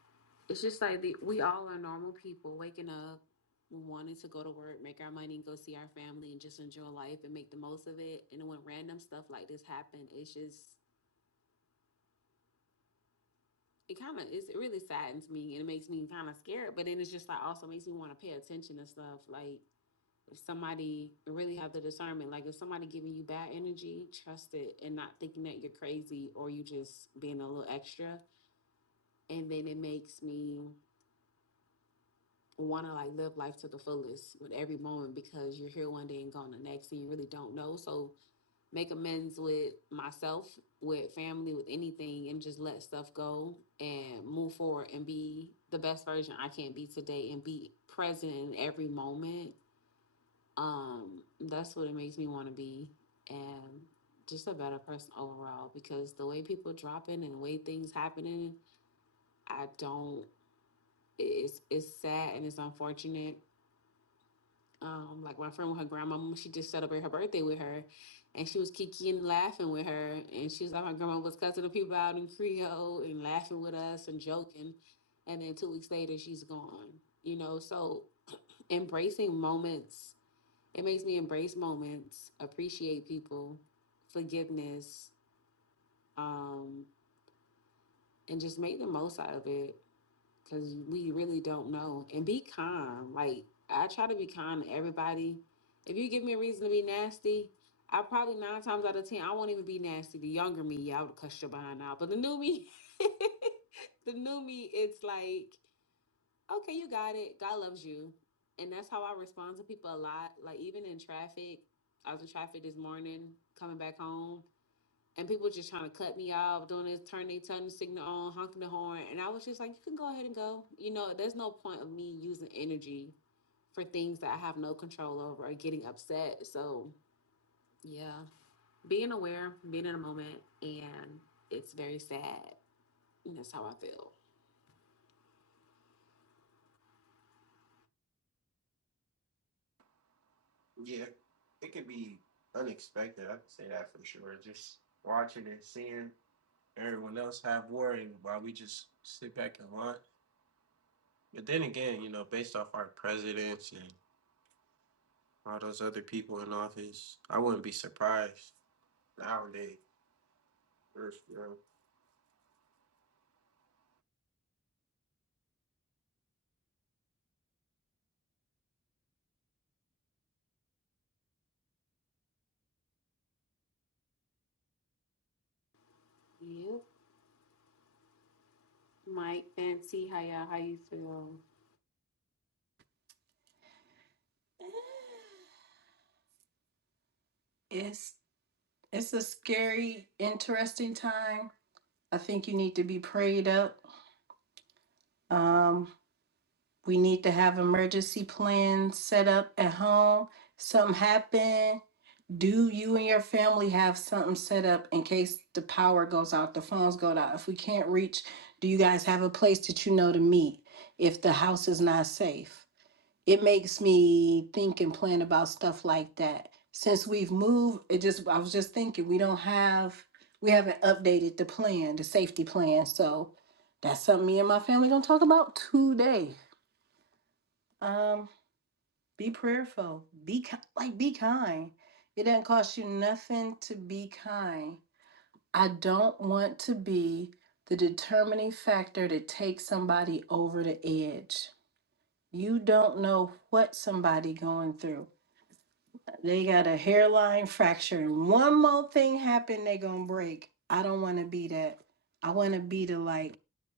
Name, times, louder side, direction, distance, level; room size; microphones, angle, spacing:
voice 1, 0.5-3.2 3.7-10.6 13.9-19.6 20.3-28.2 29.3-30.7 32.6-38.1 38.7-49.5 50.6-52.9 53.3-53.9 54.3-58.5 59.5-60.2 61.2-63.4 64.8-74.7 75.3-78.0 78.3-78.4 78.7-80.1 80.7-83.6 84.1-85.1 86.2-86.9 88.3-89.7 90.5-95.4 95.9-97.5 97.9-105.4 106.5-108.1 108.6-111.6 112.0-114.4 115.2-123.1 123.7-126.9 127.8-128.3 128.8-131.2 131.5-132.5 133.2-134.1 176.4-176.8 179.1-181.4, left 3 dB, 80° left, 1.0 m, -38 dB
voice 2, 140.8-141.1 141.6-142.2 142.5-144.7 145.0-146.1 146.8-150.0 151.3-153.9 155.5-158.3 159.2-159.8 161.0-161.6, right 5 dB, 85° right, 0.8 m, -38 dB
voice 3, 184.6-185.2 187.7-188.0 188.9-191.5 192.1-194.0 195.3-195.9 196.9-200.3 200.6-201.8 202.3-212.6 213.3-216.4 216.7-220.0 220.4-223.3 223.8-226.4 227.8-228.3 229.2-231.7 232.2-234.8 235.5-237.3 237.7-241.5 242.3-245.1 246.1-250.4 250.7-251.7 252.2-253.4, right 4 dB, 45° right, 0.6 m, -28 dB
15.0 x 10.5 x 2.5 m
head